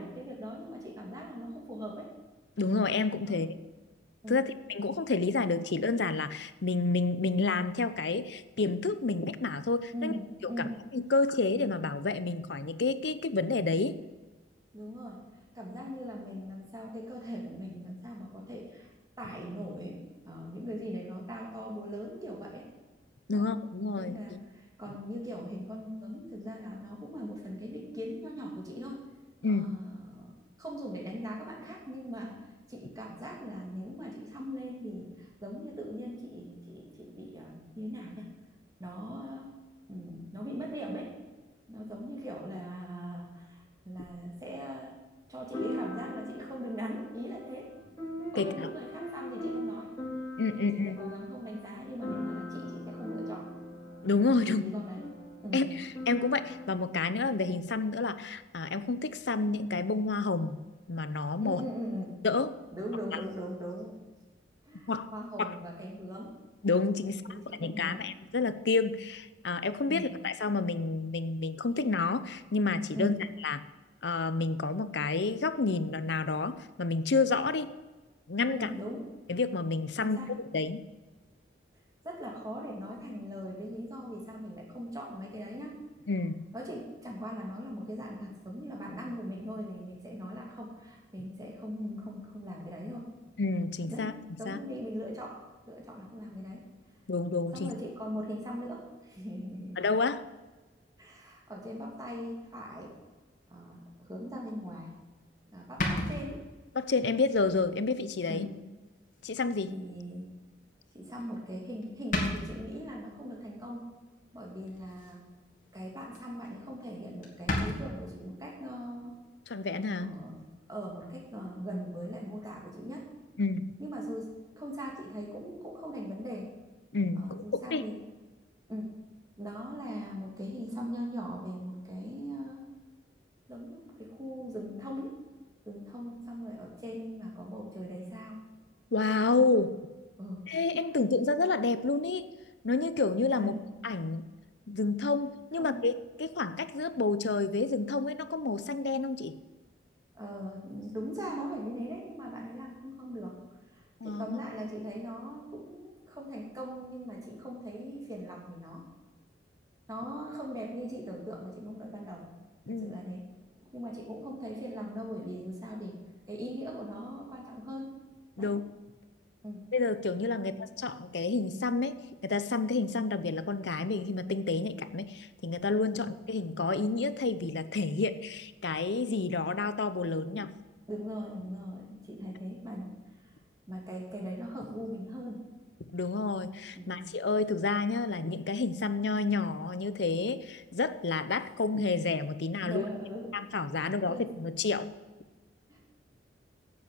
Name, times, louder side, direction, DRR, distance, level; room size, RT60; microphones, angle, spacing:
voice 1, 0.0-2.1 3.3-3.4 4.2-4.4 9.9-10.2 10.5-10.8 14.7-15.2 15.5-18.9 19.2-22.7 23.3-23.5 24.0-29.0 29.5-30.3 30.6-38.3 38.8-39.5 39.9-41.1 41.7-45.0 45.3-47.7 48.3-49.9 50.5-53.5 54.4-55.1 55.4-55.7 61.4-62.1 62.7-63.9 64.6-66.3 67.0-68.1 69.9-70.1 72.9-73.2 78.5-79.1 80.0-80.3 82.0-85.7 86.5-93.1 93.8-94.1 94.4-96.6 97.5-99.8 101.0-102.9 103.5-104.9 105.5-106.4 108.3-108.5 109.7-110.3 110.9-113.8 114.3-115.2 115.7-119.2 120.0-120.4 120.7-123.1 123.8-124.3 124.5-126.5 127.1-128.0 128.7-128.9 129.4-132.6 133.5-135.1 135.7-138.4 140.2-140.5 143.4-143.5 145.6-145.8 150.1-153.4 153.7-158.8 159.9-162.3 162.7-163.2 163.6-165.9 166.3-167.9 168.4-168.5 169.4-169.6 170.4-170.5 175.9-176.0 180.9-182.9 183.7-185.4 186.7-187.0 192.6-193.3 193.8-194.3 195.7-195.8, equal, 20° right, -1 dB, 2.7 m, -40 dB
voice 2, 2.6-3.5 4.3-10.1 10.6-10.7 10.9-14.0 23.3-24.4 29.4-29.7 48.4-48.7 50.4-51.0 54.0-54.6 55.5-60.6 60.9-61.6 62.2-62.6 64.9-65.1 65.4-65.5 66.6-67.2 67.6-73.1 73.4-73.6 74.0-77.7 78.3-78.7 79.3-80.2 80.5-80.8 86.1-86.4 93.4-94.1 94.5-94.6 97.1-97.7 99.8-100.2 106.8-108.5 109.2-109.7 119.5-120.1 123.4-123.7 126.9-127.8 138.9-139.8 140.5-142.3 142.6-143.5 143.8-144.3 144.7-149.3 154.0-154.4 162.7-162.9 168.4-168.6 169.7-180.5 185.9-192.8 193.3-194.9, left 3 dB, 65° left, 13 dB, 0.7 m, -29 dB
sound 1, 44.0-44.1 45.5-56.7, left 1 dB, 20° left, 3.5 m, -40 dB
sound 2, 105.0-105.1 105.8-106.7 107.3-107.6 108.1-108.2 109.4-109.5 111.2-111.5 111.8-111.9 112.1-112.7 114.7-115.2 115.5-115.8 116.1-116.2 116.4-116.5 116.8-116.9 117.2-117.8, left 1 dB, 45° left, 2.6 m, -33 dB
9.4 x 8.6 x 8.6 m, 1.2 s
head